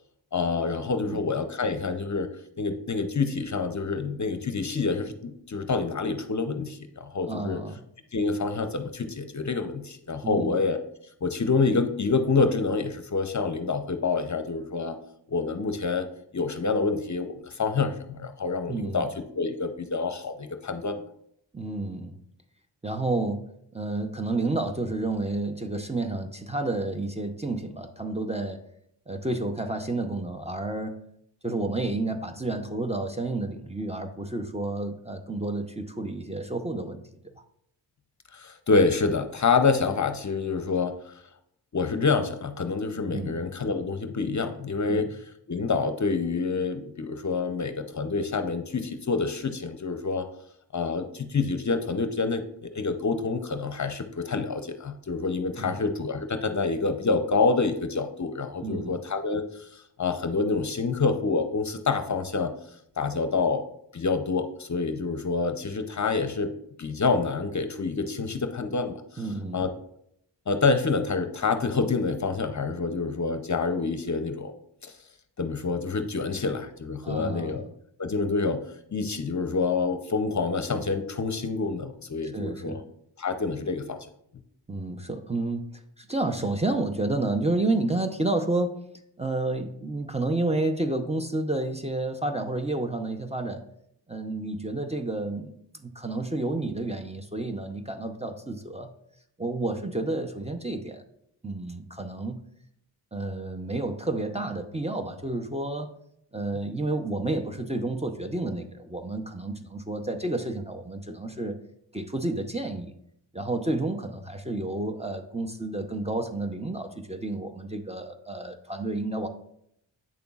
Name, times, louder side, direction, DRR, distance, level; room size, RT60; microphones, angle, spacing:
voice 1, 0.3-2.3 2.6-7.6 8.1-10.8 11.2-15.0 15.3-16.1 16.3-19.1 19.3-21.0 38.3-40.9 41.7-45.1 45.5-50.3 50.7-62.5 63.0-63.7 63.9-66.5 66.8-69.3 69.5-69.7 70.5-74.5 74.8-74.9 75.4-77.6 78.0-78.6 78.9-82.8 83.2-84.0, left 4 dB, 40° left, 8 dB, 0.7 m, -27 dB
voice 2, 7.3-7.8 10.2-10.5 18.7-19.1 21.5-22.2 22.8-28.6 29.1-31.0 31.4-37.0 43.1-43.4 44.9-45.0 55.6-55.8 58.6-59.0 69.2-69.6 77.0-77.6 82.2-82.8 84.7-85.7 86.0-88.8 89.2-93.6 94.1-98.9 99.4-101.0 101.4-102.4 103.1-105.9 106.3-111.6 111.9-112.9 113.3-119.3, right 2 dB, 15° right, 5 dB, 0.7 m, -30 dB
8.6 x 6.7 x 2.4 m, 0.74 s
cardioid pair, 50°, 46 cm